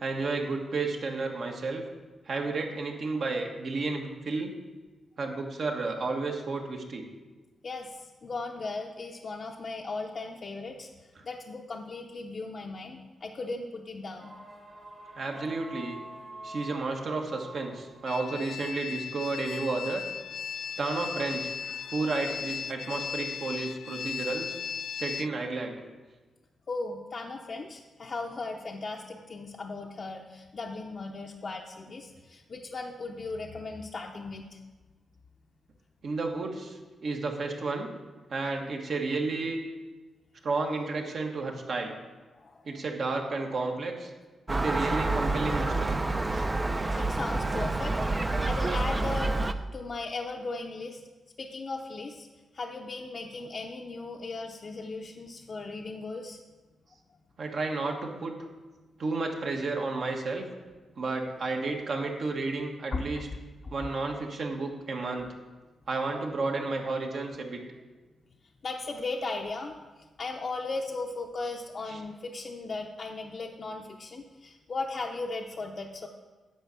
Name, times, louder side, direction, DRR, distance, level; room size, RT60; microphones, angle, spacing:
voice 1, 0.0-1.8 2.3-4.5 5.2-7.0 15.2-16.0 16.4-20.0 20.8-21.5 21.9-24.6 24.9-25.8 36.0-37.9 38.3-39.6 40.4-41.9 42.6-44.1 44.5-46.0 46.3-46.5 57.4-58.3 59.0-60.4 61.0-63.3 63.7-65.3 65.9-67.6 71.9-72.0, right 3 dB, 60° right, 2 dB, 1.4 m, -32 dB
voice 2, 7.6-14.3 26.7-34.6 42.4-42.7 46.9-48.0 48.2-49.3 49.7-51.0 51.4-52.3 52.5-56.4 62.9-63.1 63.6-63.7 68.6-69.7 70.2-76.1, left 3 dB, 45° left, 0 dB, 0.6 m, -37 dB
sound 1, 14.2-22.6, right 1 dB, 40° right, 2.4 m, -48 dB
sound 2, 18.1-25.3, left 7 dB, 75° left, 0.3 m, -37 dB
Gull seagull, 44.5-49.5, right 2 dB, 25° right, 0.5 m, -28 dB
9.2 x 5.2 x 6.9 m, 1.3 s
cardioid pair, 90°, 0 cm